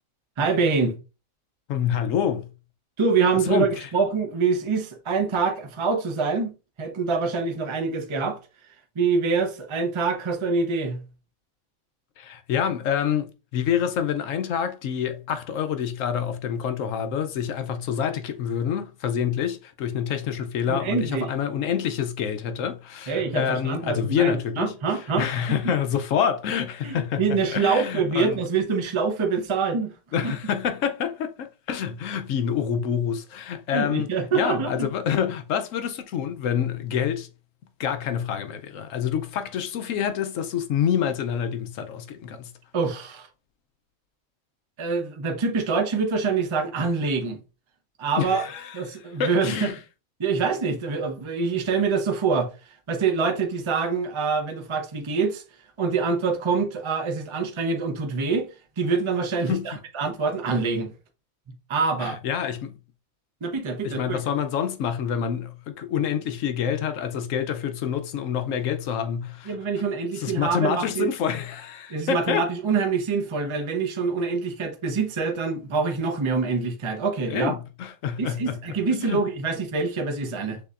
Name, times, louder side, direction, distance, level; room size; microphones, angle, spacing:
voice 1, 0.4-1.0 3.0-6.5 6.8-8.4 9.0-11.0 20.7-21.3 23.1-25.6 26.8-29.9 30.2-30.4 33.7-34.9 42.7-43.3 44.8-47.4 48.0-48.4 48.7-49.7 50.2-52.5 52.9-55.4 55.8-58.5 58.8-60.9 61.7-62.2 63.4-64.2 69.5-71.1 71.9-77.6 78.2-80.6, right 4 dB, 30° right, 0.5 m, -25 dB
voice 2, 1.7-2.5 3.5-3.9 12.2-28.4 30.1-34.1 34.3-37.3 37.8-42.5 48.2-48.8 49.2-49.8 59.5-59.6 62.0-62.7 63.8-69.6 70.1-72.5 77.3-78.6 78.9-79.2, left 8 dB, 70° left, 0.9 m, -27 dB
6.4 x 2.8 x 2.4 m
omnidirectional pair, 1.5 m